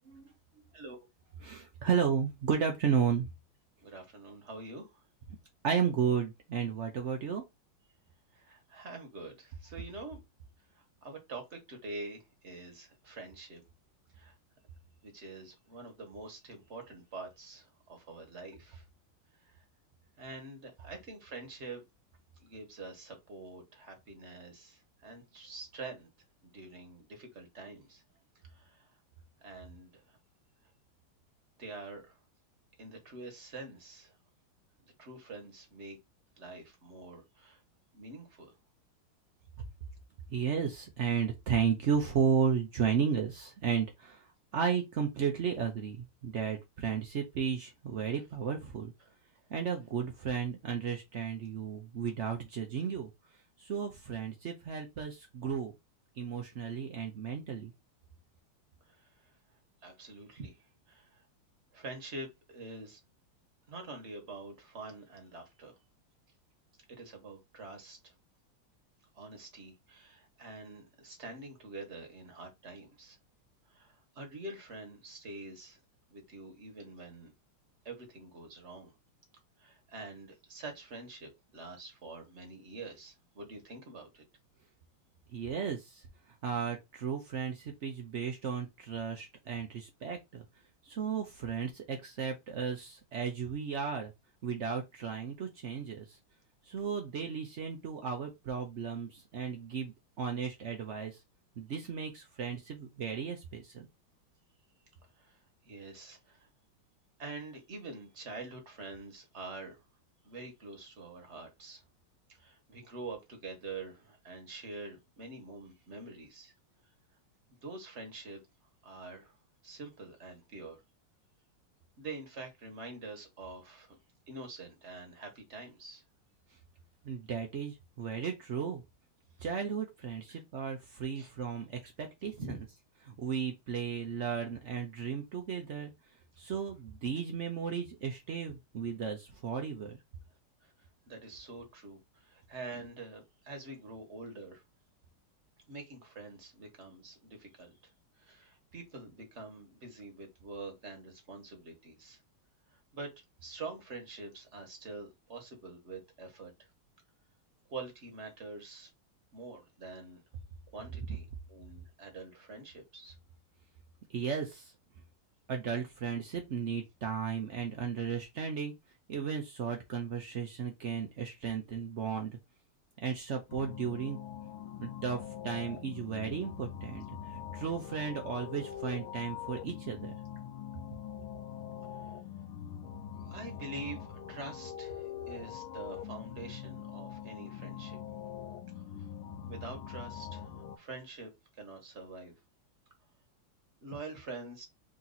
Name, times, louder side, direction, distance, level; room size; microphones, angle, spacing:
voice 1, 1.4-3.3 5.6-7.4 40.3-44.2 44.5-48.9 49.5-53.1 53.6-55.7 56.2-57.7 85.3-86.0 86.4-90.4 90.9-94.1 94.4-96.1 96.7-101.2 101.6-103.9 127.0-128.8 129.4-132.3 133.1-135.9 136.4-140.0 164.1-164.7 165.5-168.7 169.1-172.4 173.0-174.2 174.8-180.2, right 7 dB, 80° right, 0.6 m, -34 dB
voice 2, 3.8-5.0 8.3-10.2 10.7-13.6 14.1-14.3 15.0-18.8 19.4-19.6 20.2-21.8 22.4-26.1 26.4-28.0 28.5-28.9 29.4-30.2 31.6-32.2 32.8-34.2 34.8-36.0 36.4-37.6 37.9-38.5 58.8-59.3 59.8-60.6 60.9-61.3 61.7-63.0 63.7-65.7 66.9-68.1 69.1-73.2 73.7-75.8 76.1-77.3 77.8-78.9 79.6-84.2 105.2-105.4 105.6-106.5 107.2-109.8 110.2-111.8 112.3-116.5 117.5-118.4 118.8-119.4 119.6-120.8 122.0-124.0 124.3-126.0 130.3-130.4 131.1-131.3 131.8-131.9 132.4-132.6 140.6-140.7 141.1-144.6 145.7-147.8 148.2-152.2 152.9-153.1 153.4-156.5 157.7-158.9 159.3-160.2 160.7-163.2 182.0-182.1 183.3-188.0 189.0-189.1 189.5-191.3 191.5-192.3 193.8-194.7, right 3 dB, 35° right, 1.5 m, -46 dB
sound 1, 173.5-190.8, left 10 dB, 90° left, 1.7 m, -43 dB
3.7 x 2.9 x 3.9 m
omnidirectional pair, 2.3 m